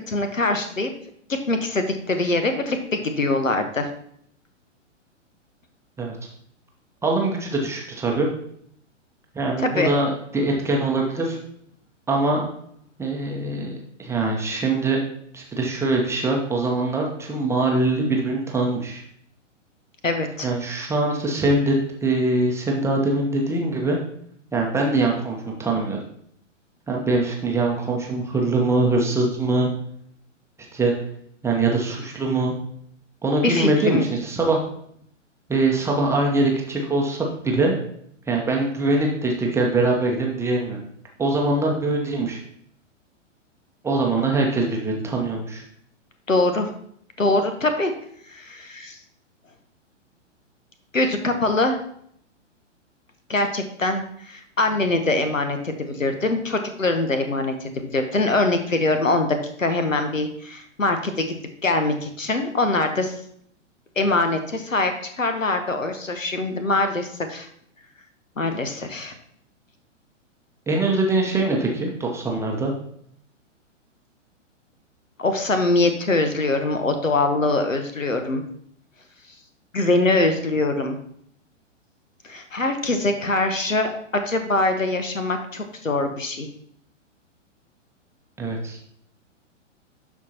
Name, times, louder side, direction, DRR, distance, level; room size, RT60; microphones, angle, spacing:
voice 1, 0.1-0.9 1.3-3.9 9.6-9.9 20.0-20.5 33.4-34.0 46.3-46.7 47.2-47.9 48.3-49.0 50.9-51.8 53.3-61.3 61.6-63.2 64.0-67.5 68.4-69.1 75.2-78.4 79.7-81.0 82.2-86.5, left 2 dB, 85° left, 7 dB, 1.0 m, -23 dB
voice 2, 7.0-8.3 9.3-11.4 12.1-12.4 13.0-15.0 15.3-19.0 20.4-24.0 24.5-26.0 26.9-29.7 30.7-30.9 31.4-32.5 33.2-34.6 35.5-37.8 38.3-40.8 41.2-42.4 43.8-45.6 70.7-72.7 88.4-88.8, right 2 dB, 5° right, -1 dB, 0.8 m, -23 dB
11.5 x 4.5 x 2.9 m, 0.68 s
figure-of-eight pair, 115°, 38 cm